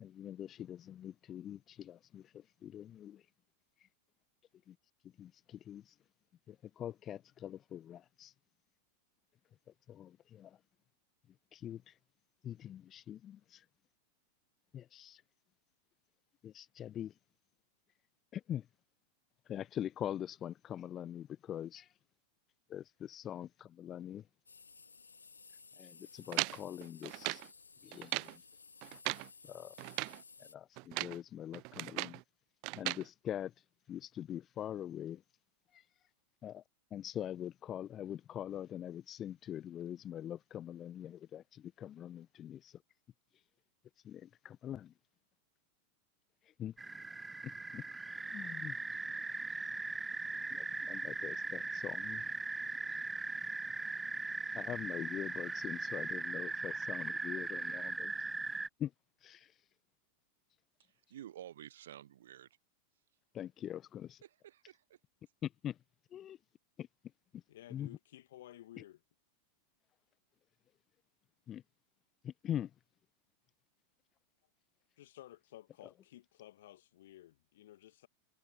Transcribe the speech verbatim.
And even though she doesn't need to eat, she loves me for food anyway. Kitties, kitties, kitties. I call cats colorful rats because that's all they are. They're cute eating machines. Yes. Yes, Chubby. I actually call this one Kamalani because there's this song Kamalani, and it's about calling this woman uh, and asking, where is my love, Kamalani? And this cat used to be far away, uh, and so I would call, I would call out and I would sing to it, where is my love, Kamalani? And it would actually come running to me, so it's named Kamalani. And that is that song. I have my earbuds in, so I don't know if I sound weird or normal. You always sound weird. Thank you, I was going to say. Yeah, dude, keep Hawaii weird. Just start a club called Keep Clubhouse Weird. You know, just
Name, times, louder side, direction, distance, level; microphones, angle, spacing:
voice 1, 0.0-3.2 4.7-4.8 5.0-5.9 6.5-8.3 9.9-10.6 11.5-11.9 12.4-13.6 14.7-15.2 16.4-17.1 18.3-18.7 19.5-21.9 22.7-24.2 25.8-27.4 27.8-28.4 29.4-29.7 30.4-32.2 32.7-33.5 33.9-35.2 35.7-35.8 36.4-36.6 36.9-42.7 44.0-44.9 46.6-46.7 47.4-47.8 48.3-48.8 50.5-52.3 54.5-58.1 58.8-58.9 59.2-59.5 63.3-64.1 65.4-65.8 66.1-66.4 66.8-66.9 67.3-67.4 67.7-68.0 68.8-68.9 71.5-71.6 72.2-72.7, left 10 dB, 30° left, 1.2 m, -43 dB
sound 1, 24.5-30.5, left 4 dB, 75° left, 1.6 m, -57 dB
sound 2, 26.3-27.5 27.9-28.4 28.8-29.3 29.8-30.2 30.8-31.2 31.5-32.2 32.6-33.1, right 30 dB, 45° right, 0.9 m, -38 dB
sound 3, 46.8-58.7, right 3 dB, 10° right, 0.4 m, -39 dB
voice 2, 61.1-62.5 64.2-65.0, right 11 dB, 60° right, 1.2 m, -51 dB
voice 3, 67.5-69.0 75.0-78.1, left 14 dB, 55° left, 2.1 m, -55 dB
figure-of-eight pair, 90°, 0 cm